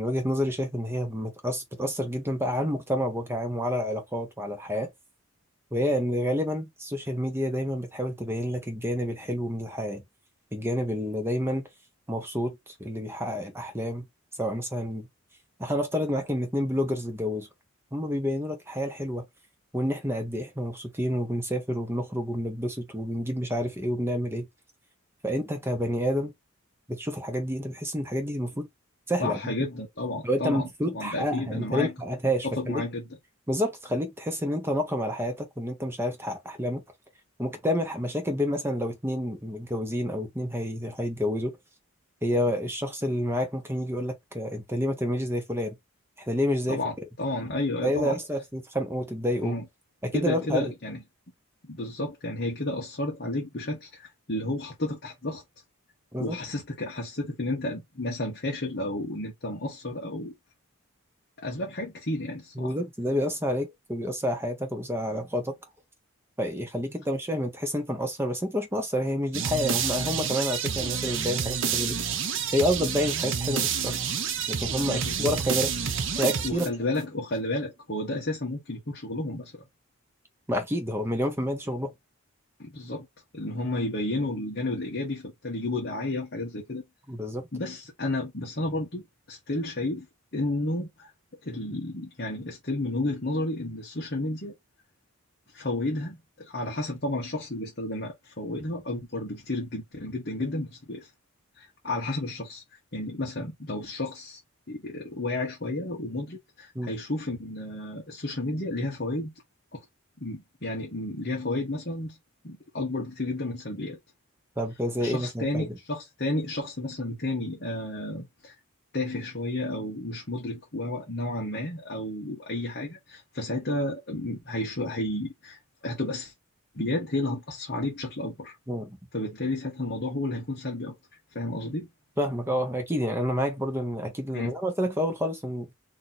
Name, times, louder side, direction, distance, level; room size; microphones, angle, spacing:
voice 1, 0.0-4.9 5.7-10.0 10.5-11.7 12.1-14.0 14.4-15.1 15.6-17.5 17.9-19.2 19.7-24.5 25.2-26.3 26.9-28.7 29.1-29.5 30.2-32.8 33.5-36.8 37.4-41.5 42.2-45.8 46.3-46.8 47.8-49.6 50.0-50.7 56.1-56.4 62.6-65.5 66.4-72.0 72.5-74.1 74.5-75.7 76.1-76.6 80.5-81.9 87.1-87.5 106.7-106.9 114.6-115.8 128.7-129.0 132.2-135.7, equal, 10° right, 0.9 m, -29 dB
voice 2, 29.2-30.7 30.9-31.9 32.4-33.0 46.7-46.9 47.2-48.2 49.4-49.7 50.1-51.0 51.7-55.4 56.2-60.3 61.4-62.7 74.9-75.2 76.4-79.6 82.6-83.1 83.3-86.8 87.5-90.1 90.3-91.1 91.4-94.5 95.5-101.1 101.6-102.6 102.9-104.4 104.7-109.3 109.7-109.8 110.2-112.2 112.4-114.0 115.0-118.6 118.9-126.3 126.7-128.5 129.1-130.9 131.3-131.9 134.3-134.5, left 2 dB, 45° left, 1.3 m, -32 dB
sound 1, 69.3-77.0, right 7 dB, 55° right, 0.7 m, -29 dB
3.0 x 2.9 x 4.0 m
head